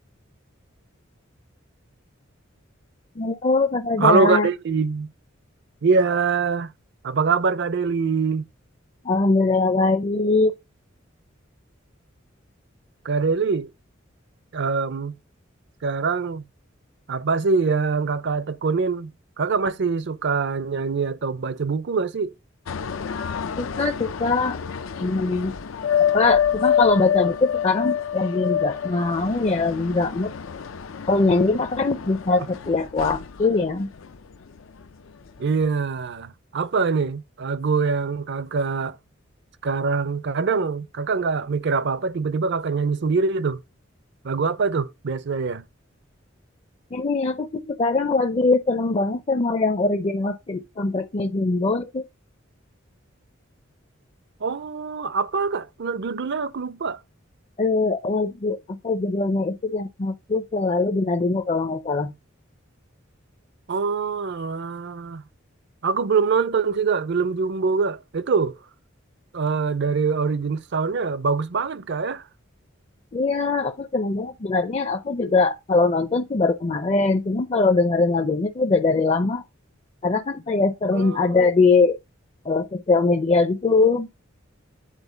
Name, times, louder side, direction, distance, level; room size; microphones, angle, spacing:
voice 1, 3.2-4.5 9.0-10.5 23.6-24.6 25.0-25.5 26.1-30.3 31.1-33.9 46.9-52.0 57.6-62.1 73.1-79.4 80.0-82.0 82.5-84.1, left 3 dB, 30° left, 0.5 m, -22 dB
voice 2, 4.0-5.1 5.8-6.7 7.0-8.5 13.0-13.7 14.5-15.2 15.8-16.5 17.1-19.1 19.4-22.3 35.4-39.0 39.6-43.6 44.2-45.6 54.4-57.0 63.7-65.3 65.8-68.5 69.3-72.2 80.9-81.5, right 4 dB, 60° right, 0.5 m, -24 dB
sound 1, 22.7-34.9 35.3-35.7, left 8 dB, 90° left, 0.5 m, -27 dB
9.1 x 4.3 x 3.9 m
head